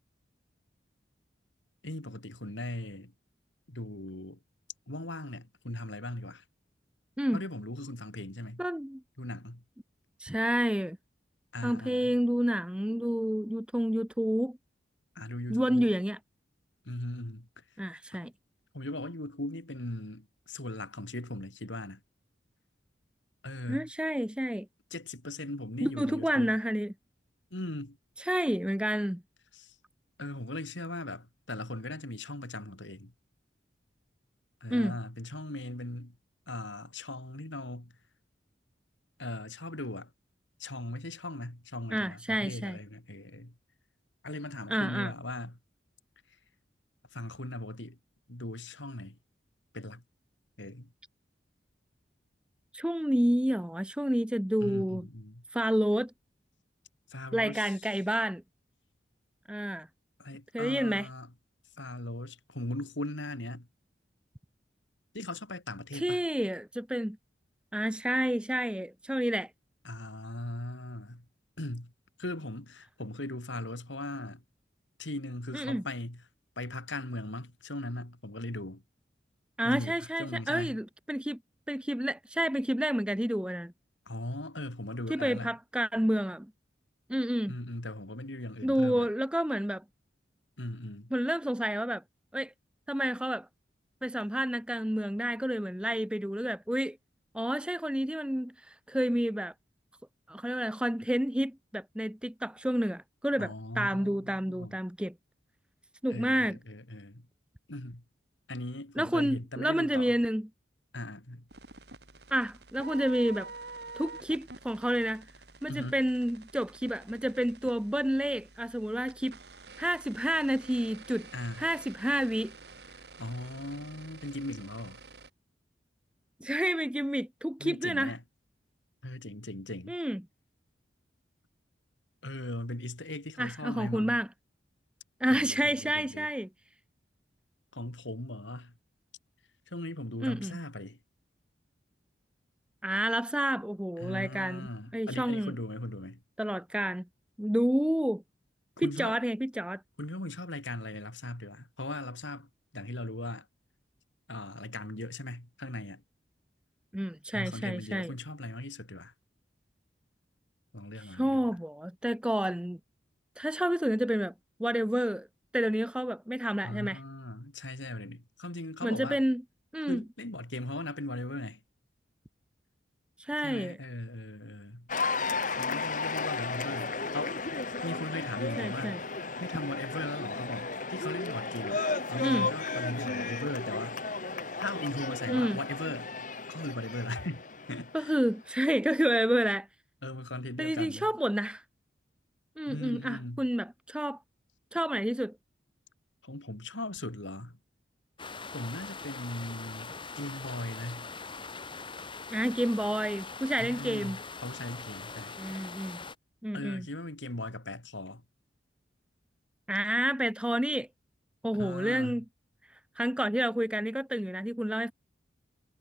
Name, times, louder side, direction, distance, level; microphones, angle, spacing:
voice 1, 1.8-3.1 3.7-4.4 4.9-6.4 7.3-8.6 9.2-9.6 11.5-12.1 15.1-15.9 16.8-17.5 18.1-18.3 18.7-22.0 23.4-23.9 24.9-26.5 27.5-28.0 29.5-29.7 30.2-33.1 34.6-36.2 36.5-37.9 39.2-40.1 40.6-43.6 44.2-45.6 47.1-48.0 48.3-49.2 49.7-50.0 50.6-50.9 54.6-55.4 57.1-57.7 60.2-61.3 61.8-63.7 65.1-66.2 69.8-71.3 71.6-71.9 72.2-74.4 75.0-76.2 76.6-78.8 79.6-80.8 84.1-85.5 87.5-89.1 90.6-91.1 103.4-104.7 106.1-107.3 107.7-108.0 108.5-110.1 110.9-111.4 115.7-116.0 121.3-121.7 123.2-125.0 127.6-128.2 129.0-130.0 132.2-134.2 135.3-136.3 137.7-138.7 139.7-141.0 144.0-146.2 148.8-149.2 150.0-153.5 154.3-156.0 157.3-159.1 160.7-161.5 166.6-169.2 169.9-171.6 173.4-174.9 175.5-179.1 179.4-181.8 182.1-184.0 184.6-186.1 186.5-188.2 190.0-191.1 192.7-193.5 196.2-197.6 198.5-201.1 203.6-205.4 206.5-208.2 211.5-212.2, left 1 dB, 85° left, 3.1 m, -39 dB
voice 2, 8.6-9.0 10.2-11.0 11.6-14.6 15.5-16.2 17.8-18.3 23.7-24.7 25.8-26.9 28.2-29.2 34.7-35.0 41.9-42.8 44.7-45.1 52.7-55.1 55.5-56.1 57.3-58.4 59.5-59.9 60.5-61.1 65.9-67.2 67.7-69.5 75.5-75.8 79.6-81.4 81.7-83.7 85.1-86.5 87.1-87.5 88.6-89.8 91.1-92.0 92.3-92.5 92.9-93.5 94.0-97.0 97.3-99.5 100.3-105.1 106.0-106.6 109.0-110.5 112.3-113.5 114.0-115.3 115.6-119.4 119.8-121.3 121.6-122.5 126.4-128.1 129.9-130.2 133.4-134.3 135.2-136.5 140.2-140.6 142.8-144.7 144.9-145.5 146.4-147.0 147.4-148.2 148.8-149.8 156.9-158.1 161.0-162.8 163.4-164.3 164.6-165.3 165.5-167.0 168.8-169.4 169.7-170.0 173.2-173.8 178.6-179.0 182.2-182.5 185.3-185.6 187.9-189.7 190.6-191.6 192.6-194.2 194.7-195.4 202.3-204.2 205.4-206.0 206.4-206.9 209.7-210.9 211.4-212.2 213.0-214.9, equal, 5° right, 0.8 m, -29 dB
sound 1, 111.5-125.3, right 3 dB, 60° right, 4.7 m, -49 dB
Cheering / Applause, 174.9-188.3, left 4 dB, 45° left, 2.3 m, -34 dB
sound 2, 198.2-206.1, left 4 dB, 25° left, 6.3 m, -42 dB
head